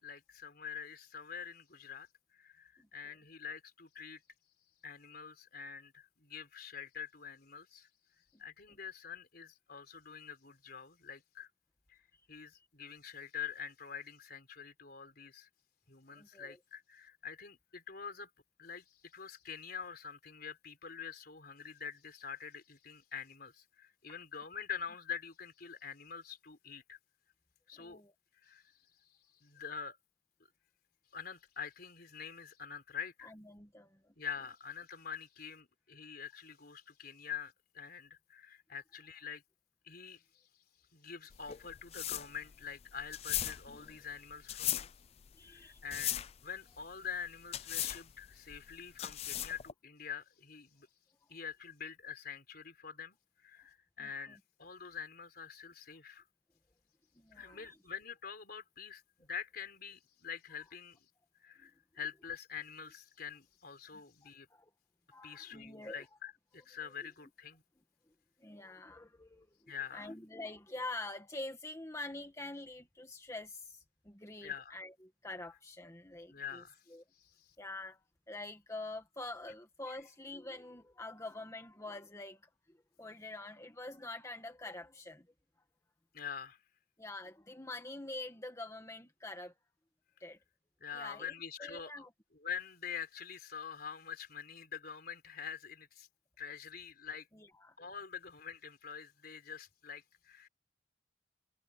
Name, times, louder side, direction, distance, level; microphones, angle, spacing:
voice 1, 0.0-2.1 2.3-4.2 4.8-7.9 8.4-11.5 11.9-12.0 12.3-15.5 15.9-18.3 18.6-27.0 27.7-28.0 28.4-28.7 29.4-30.0 30.4-30.5 31.1-33.3 34.2-39.4 39.9-40.5 40.9-44.9 45.5-50.9 51.3-53.2 53.4-56.2 57.3-61.1 61.4-64.5 65.2-67.6 69.7-70.1 74.4-74.8 76.3-76.8 77.1-77.5 79.9-80.0 86.1-86.6 90.8-91.9 92.3-96.1 96.4-97.3 97.8-100.5, left 7 dB, 50° left, 3.9 m, -46 dB
voice 2, 2.8-3.2 12.6-12.7 16.1-16.6 27.7-28.1 33.2-34.1 45.4-45.8 54.0-54.4 57.2-57.8 61.6-61.7 64.2-64.7 65.1-66.0 68.4-76.6 76.9-77.0 77.6-82.5 83.0-85.3 87.0-89.5 90.2-90.4 90.9-92.1 97.3-97.8, left 2 dB, 15° left, 1.8 m, -46 dB
sound 1, 41.3-49.7, left 12 dB, 30° left, 0.4 m, -39 dB
head